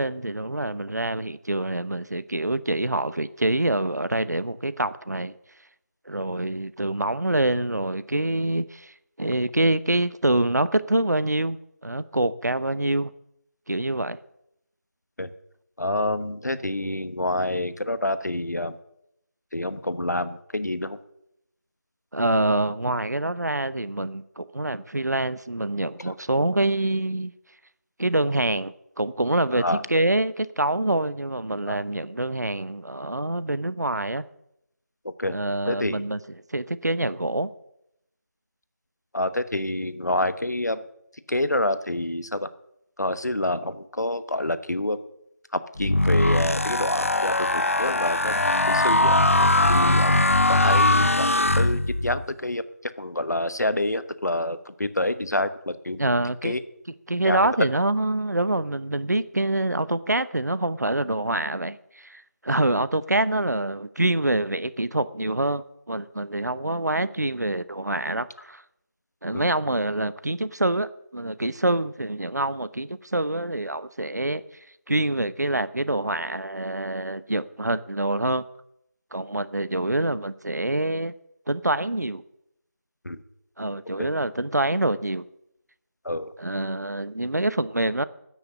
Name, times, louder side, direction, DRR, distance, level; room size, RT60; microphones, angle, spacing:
voice 1, 0.0-5.3 6.1-13.1 13.7-14.2 22.1-27.3 28.0-29.6 29.9-34.2 35.3-36.2 36.5-37.5 56.0-56.5 57.1-68.6 69.2-74.4 74.9-78.4 79.1-81.1 81.5-82.2 83.6-85.2 86.4-88.0, right 1 dB, 70° right, 15 dB, 0.9 m, -26 dB
voice 2, 15.8-18.8 19.5-21.0 26.0-26.1 29.5-29.8 31.7-31.8 35.2-35.4 35.7-36.1 39.1-40.8 41.3-42.5 43.0-45.0 45.5-49.1 49.7-50.1 50.5-56.2 56.4-56.6 57.2-57.5 69.3-69.5 83.0-83.2 84.0-84.1 86.0-86.3, left 1 dB, 70° left, 13 dB, 1.1 m, -27 dB
sound 1, 45.8-52.2, left 2 dB, 50° left, 0.8 m, -21 dB
9.6 x 8.4 x 9.7 m, 0.80 s
figure-of-eight pair, 170°, 9 cm